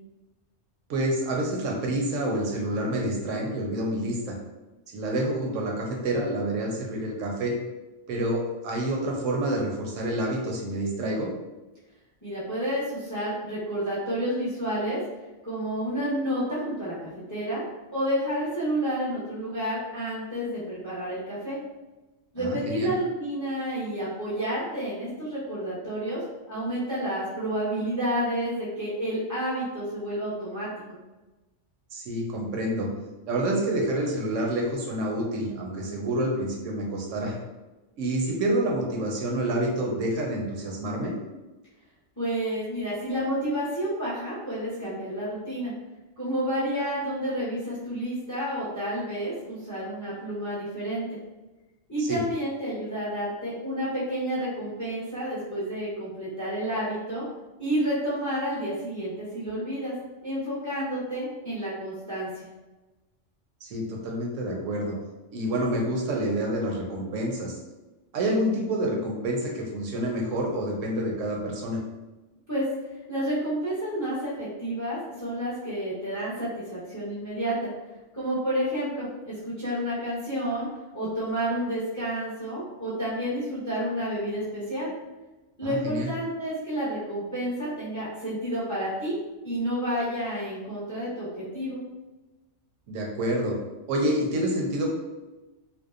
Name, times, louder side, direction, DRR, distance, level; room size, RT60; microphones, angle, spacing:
voice 1, 0.9-4.3 4.9-7.6 8.1-11.3 22.4-22.9 31.9-32.9 33.3-37.4 38.0-41.1 52.1-52.2 63.6-64.9 65.3-67.6 68.1-71.8 85.6-86.1 92.9-93.5 93.9-94.9, right 1 dB, 80° right, 0 dB, 0.9 m, -28 dB
voice 2, 12.2-15.0 15.4-17.6 17.9-21.6 22.3-26.2 26.5-31.0 42.2-45.7 46.2-51.0 51.9-57.2 57.6-59.9 60.2-62.5 72.5-72.7 73.1-77.7 78.1-80.7 80.9-84.9 85.6-89.1 89.4-91.8, equal, 20° left, -8 dB, 0.5 m, -30 dB
2.6 x 2.0 x 2.4 m, 1.1 s
omnidirectional pair, 1.3 m